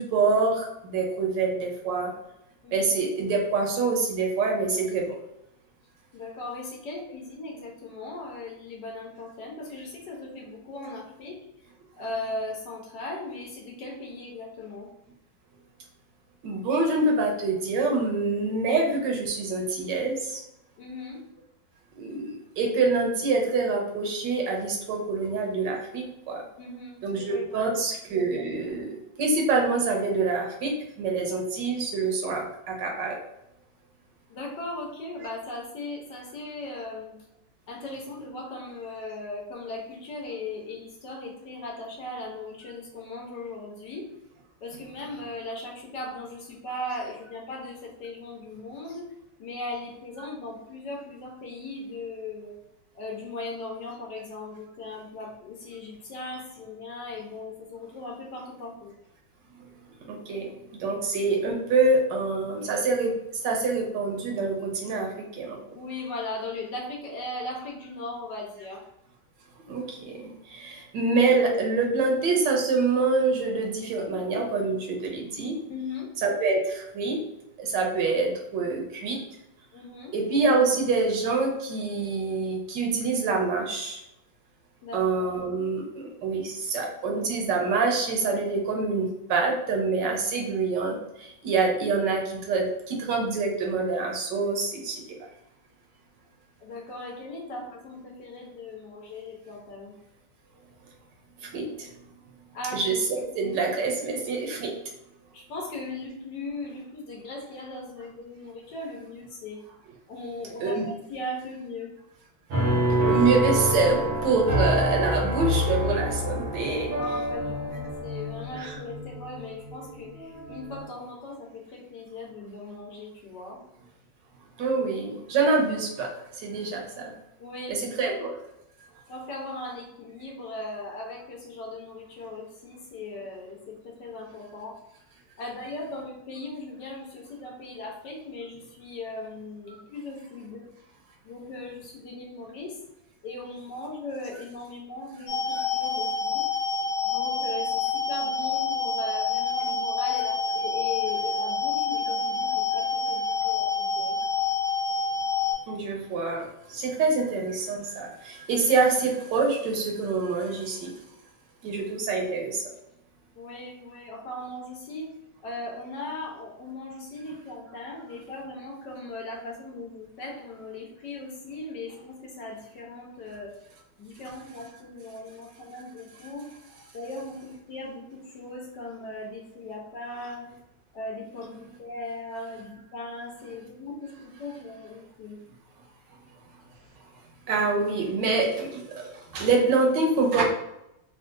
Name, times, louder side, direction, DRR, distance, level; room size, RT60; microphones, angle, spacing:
voice 1, 0.0-2.1 2.7-5.1 16.4-20.4 22.0-26.4 27.0-33.2 60.1-63.1 63.4-65.6 69.7-75.6 76.2-77.2 77.6-79.2 80.1-84.0 84.9-95.0 101.4-101.9 102.7-104.7 110.6-110.8 113.1-116.9 118.6-118.7 124.6-126.1 126.4-127.1 127.7-128.3 139.7-139.8 155.7-160.9 161.6-162.6 187.5-190.4, right 3 dB, 75° right, 0 dB, 1.2 m, -26 dB
voice 2, 6.1-11.4 12.0-14.9 20.8-21.2 26.6-27.0 27.3-27.7 34.3-37.1 37.7-44.0 44.6-49.0 49.4-52.5 52.9-58.9 65.7-68.8 75.7-76.1 79.7-80.1 84.8-85.3 96.6-99.9 102.5-102.8 103.2-103.5 105.3-109.6 110.1-110.7 111.1-111.9 116.9-123.6 127.4-128.1 129.1-134.7 135.4-140.7 141.2-142.8 143.2-146.4 147.0-154.2 163.3-165.1 165.4-173.5 174.0-176.5 176.9-180.5 180.9-185.4, left 2 dB, 70° left, -1 dB, 1.3 m, -38 dB
sound 1, 112.5-119.7 120.2-120.8, equal, 90° right, 1.6 m, -27 dB
sound 2, 145.3-155.5, left 5 dB, 85° left, 1.5 m, -27 dB
3.6 x 2.3 x 2.4 m, 0.84 s
omnidirectional pair, 2.1 m